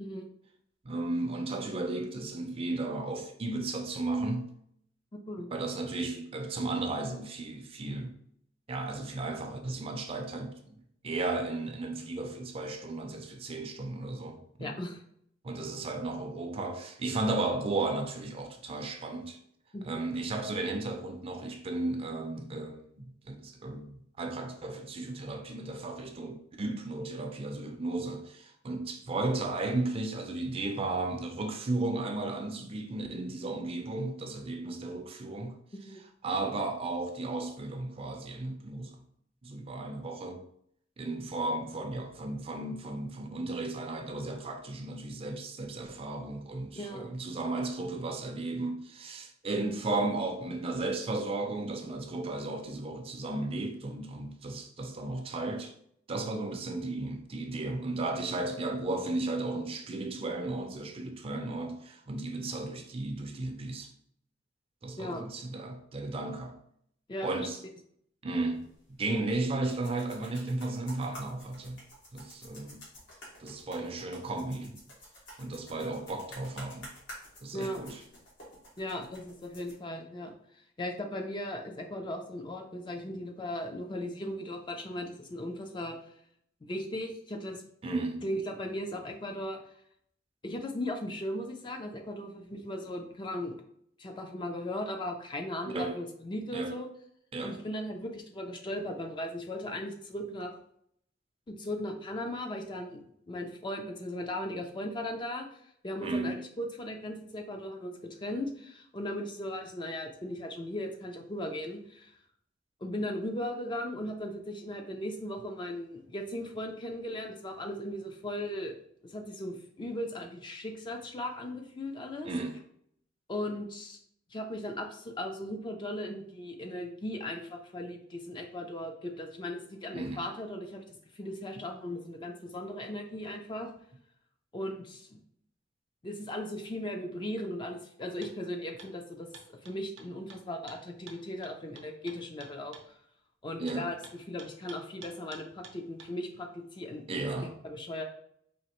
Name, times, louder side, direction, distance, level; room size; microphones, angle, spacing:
voice 1, 0.8-4.5 5.5-8.2 8.7-10.8 11.0-14.8 15.4-19.4 19.8-35.6 36.2-39.0 39.4-40.4 41.0-55.7 56.1-63.9 64.8-66.6 67.2-67.6 68.2-68.7 69.0-71.8 72.1-72.8 73.4-74.8 75.4-76.9 77.4-78.0 87.8-88.2 95.6-95.9 96.5-96.7 97.3-97.5 106.0-106.4 122.2-122.6 129.9-130.2 143.6-143.9 147.1-147.5, right 2 dB, 30° right, 0.4 m, -34 dB
voice 2, 5.1-5.5 14.6-15.0 19.7-19.9 35.8-36.0 46.8-47.1 65.0-65.2 67.1-67.3 77.5-77.8 78.8-80.3 80.8-86.0 86.6-87.6 88.2-89.6 90.4-93.6 94.0-96.9 97.4-100.6 101.5-107.9 108.2-112.1 112.8-118.7 119.0-122.3 123.3-124.0 124.3-130.9 131.1-133.7 134.5-135.2 136.0-142.7 143.4-147.0 147.6-148.0, left 1 dB, 25° left, 0.4 m, -37 dB
sound 1, 68.5-79.7, equal, 80° left, 1.6 m, -51 dB
sound 2, 138.2-138.4 138.8-138.9 139.3-142.9 143.7-146.1, right 5 dB, 90° right, 0.6 m, -50 dB
4.2 x 2.8 x 2.9 m
head